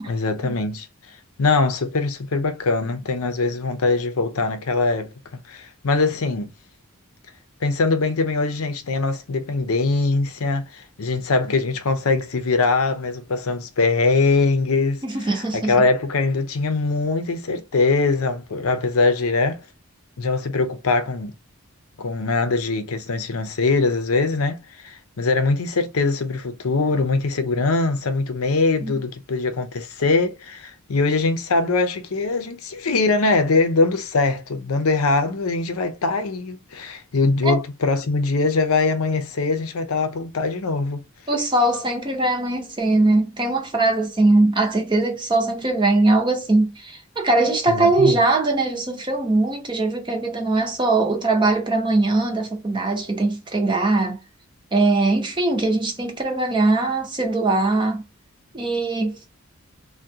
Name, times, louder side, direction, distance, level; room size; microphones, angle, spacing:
voice 1, 0.1-5.1 5.5-6.5 7.6-19.6 20.2-21.3 22.0-41.0 47.7-48.2, left 3 dB, 75° left, 0.6 m, -22 dB
voice 2, 15.0-15.7 28.8-29.0 37.4-37.6 41.3-54.2 54.7-58.1 58.5-59.3, right 2 dB, 20° right, 0.6 m, -21 dB
3.5 x 2.2 x 2.7 m
head